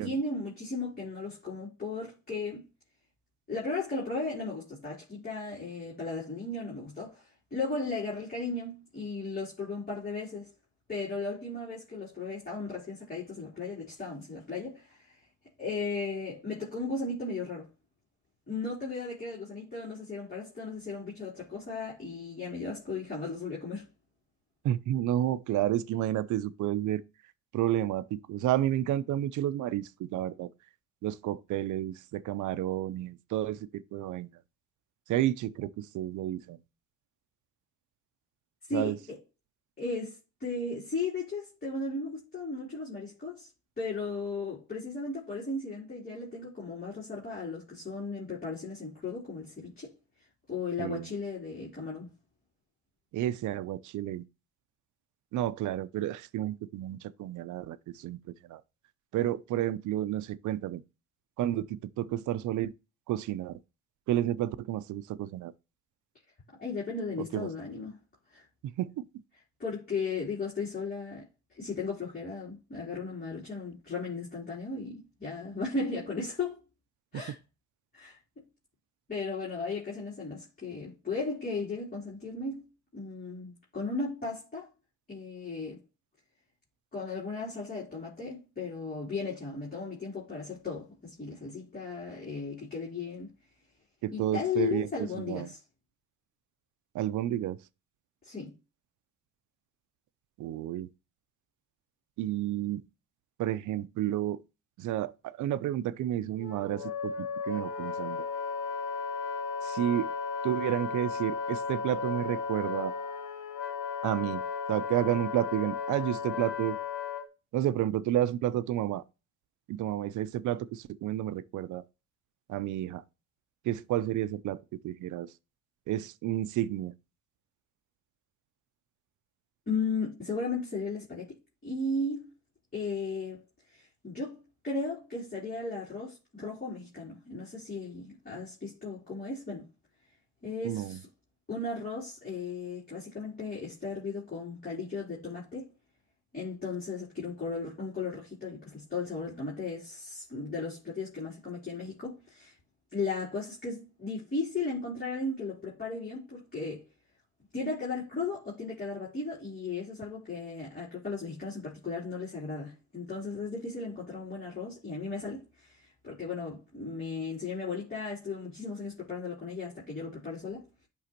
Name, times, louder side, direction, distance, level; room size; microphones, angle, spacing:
voice 1, 0.0-2.6 3.5-10.5 10.9-15.2 15.6-17.7 18.5-23.9 38.7-39.2 39.8-43.5 43.8-49.9 50.5-52.1 66.6-68.0 68.3-68.4 69.6-71.2 71.5-76.6 77.1-77.4 77.9-78.5 79.1-82.7 82.9-84.7 85.1-85.8 86.9-93.3 94.1-95.6 98.2-98.5 129.7-132.3 132.7-139.7 140.4-141.1 141.5-145.7 146.3-152.5 152.9-156.8 157.5-170.9, left 3 dB, 30° left, 3.5 m, -36 dB
voice 2, 24.6-27.0 27.5-30.5 31.0-34.3 35.1-36.6 38.7-39.0 50.8-51.1 53.1-54.2 55.3-58.6 59.1-60.8 61.4-62.7 63.1-63.6 64.1-65.5 67.2-67.5 68.8-69.1 77.1-77.2 94.0-94.9 95.2-95.5 96.9-97.6 100.4-100.9 102.2-102.8 103.4-104.4 104.8-108.3 109.6-110.1 110.4-112.9 114.0-114.4 114.7-116.8 117.5-119.0 119.7-121.8 122.5-123.0 123.6-125.3 125.9-126.9 140.6-141.0, right 12 dB, 75° right, 0.6 m, -31 dB
Wind instrument woodwind instrument, 106.4-117.2, left 5 dB, 80° left, 2.1 m, -35 dB
11.0 x 3.8 x 2.9 m
cardioid pair, 90°, 30 cm